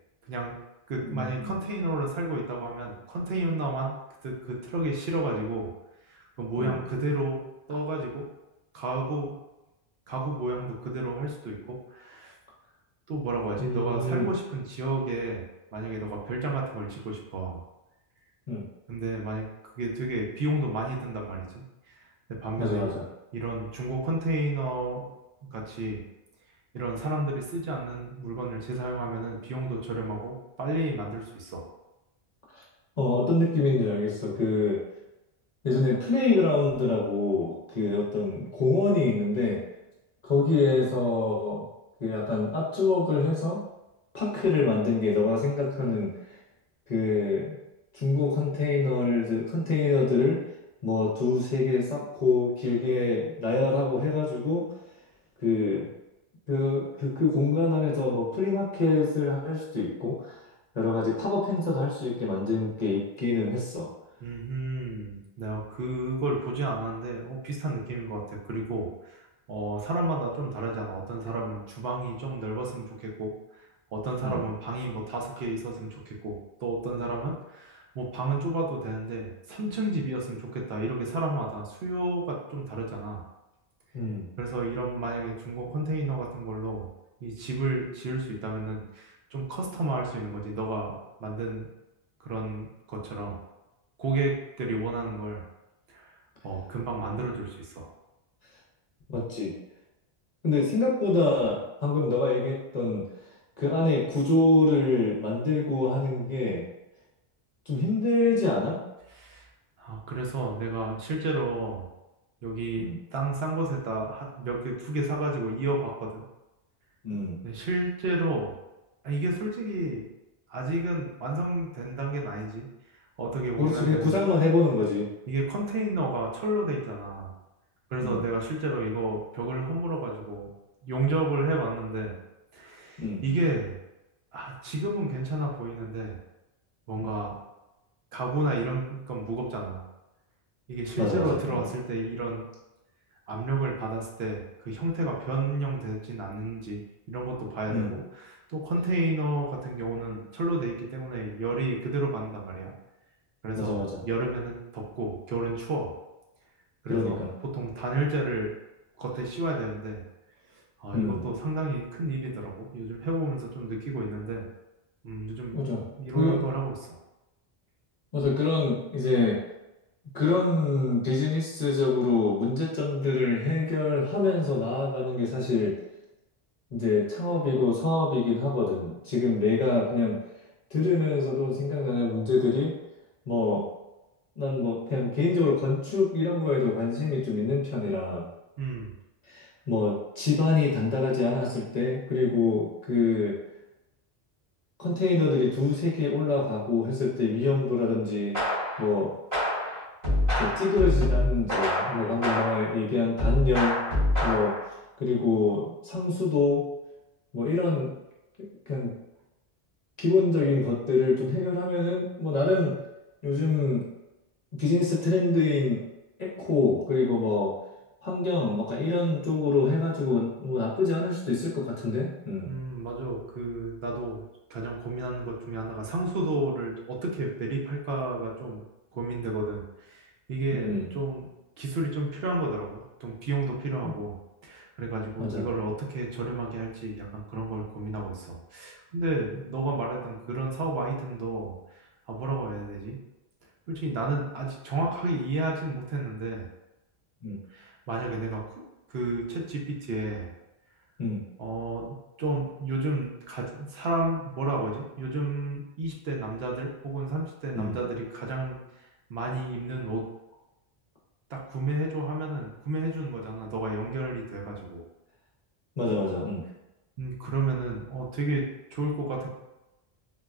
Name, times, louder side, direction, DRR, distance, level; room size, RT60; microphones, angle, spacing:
voice 1, 0.3-0.6 0.9-5.7 6.1-7.4 7.7-8.3 8.7-9.4 10.1-12.3 13.1-15.4 15.7-17.6 18.9-21.9 22.3-23.0 23.3-25.1 25.5-26.0 26.7-31.7 64.2-73.7 73.9-83.2 84.4-86.9 87.2-91.7 92.2-93.4 94.0-95.4 95.9-96.1 96.4-97.9 109.1-109.5 109.8-111.9 112.4-116.2 117.4-118.5 119.0-120.0 120.5-122.7 123.2-124.2 125.3-127.3 127.9-130.5 130.8-132.2 132.5-133.7 134.3-136.2 136.9-137.4 138.1-139.9 140.7-142.5 143.3-146.8 147.1-152.7 153.4-155.9 156.8-158.5 159.0-160.0 160.5-164.5 165.0-167.0 188.6-188.9 222.4-224.2 224.5-228.6 228.9-231.3 231.6-234.2 234.4-243.0 243.7-246.5 247.5-248.6 248.9-250.3 251.4-258.6 259.1-260.1 261.3-264.8 267.0-269.3, right 2 dB, 70° right, -1 dB, 0.9 m, -31 dB
voice 2, 13.6-14.3 18.5-18.6 22.6-23.0 32.5-32.6 33.0-34.8 35.6-39.6 40.2-41.7 42.0-43.6 44.1-46.1 46.9-47.6 47.9-50.4 50.8-54.7 55.4-55.9 56.5-60.4 60.7-63.9 74.2-74.4 83.9-84.3 99.1-99.5 100.4-103.0 103.6-106.6 107.7-108.8 112.8-113.0 117.0-117.4 123.6-125.1 128.0-128.2 133.0-133.2 137.0-137.1 141.0-141.6 147.7-148.0 153.5-154.0 156.9-157.3 160.9-161.2 165.5-165.8 166.1-166.4 168.1-169.4 170.1-175.7 176.7-180.2 180.7-182.7 183.3-183.6 184.4-188.3 189.3-193.3 194.8-198.4 198.8-199.1 200.4-203.8 204.2-204.5 205.0-206.7 207.3-208.0 208.4-208.9 210.0-212.8 213.2-213.8 214.5-215.8 216.2-217.5 218.0-222.5 230.5-230.9 233.8-233.9 235.2-235.5 247.2-247.4 251.0-251.2 257.5-257.7 265.8-266.4, left 3 dB, 45° left, -4 dB, 0.6 m, -26 dB
sound 1, 198.3-198.9 199.3-202.7 203.2-204.7, left 1 dB, 55° right, 1.7 m, -26 dB
4.0 x 2.2 x 2.3 m, 0.96 s
omnidirectional pair, 1.1 m